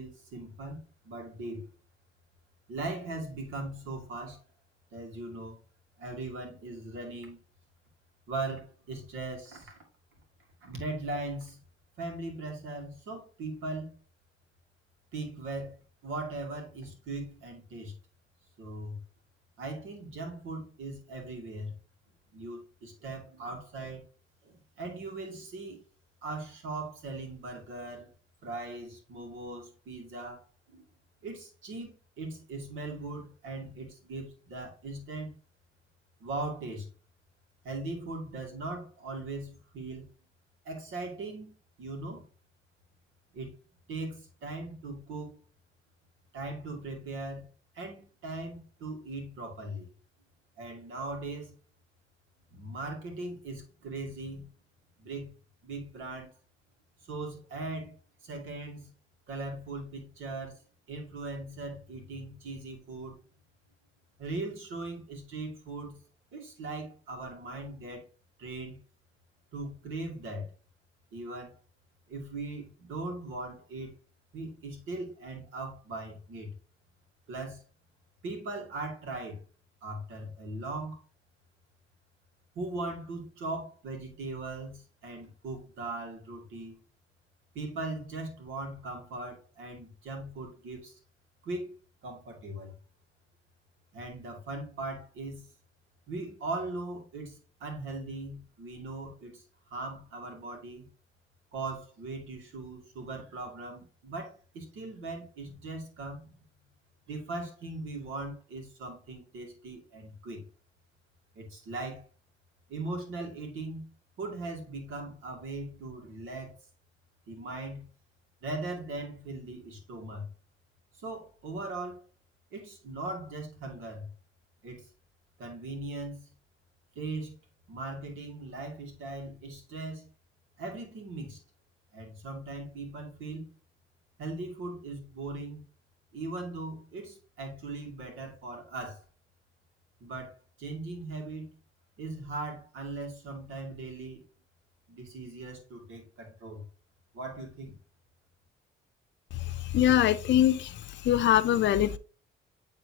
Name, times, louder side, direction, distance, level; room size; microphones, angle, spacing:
voice 1, 0.0-1.7 2.7-4.4 4.9-5.6 6.0-7.4 8.3-9.8 10.6-11.6 12.0-14.0 15.1-18.0 18.6-19.0 19.6-21.7 22.3-24.0 24.4-25.8 26.2-28.1 28.4-30.8 31.2-35.3 36.2-36.9 37.6-40.1 40.6-42.3 43.3-43.6 43.9-45.4 46.3-47.5 47.7-49.9 50.6-51.5 52.5-54.5 55.0-55.3 55.6-56.3 57.0-58.9 59.3-63.2 64.2-66.0 66.3-68.1 68.4-68.8 69.5-70.5 71.1-71.6 72.1-73.9 74.3-76.6 77.3-77.6 78.2-79.4 79.8-81.0 82.6-86.8 87.5-91.0 91.4-91.7 92.0-92.8 93.9-95.5 96.1-100.9 101.5-106.3 107.1-110.5 111.3-112.1 112.7-113.9 114.2-116.6 117.3-117.9 118.4-120.3 120.9-122.0 122.5-124.1 124.6-124.9 125.4-126.3 127.0-127.3 127.7-130.1 130.6-131.4 131.9-133.5 134.2-135.6 136.1-139.0 140.0-141.6 142.0-144.2 144.9-146.6 147.1-147.8, right 2 dB, 85° right, 2.2 m, -39 dB
voice 2, 149.7-150.8 151.0-152.0, left 11 dB, 65° left, 0.6 m, -23 dB
9.1 x 3.6 x 2.8 m
cardioid pair, 90°, 20 cm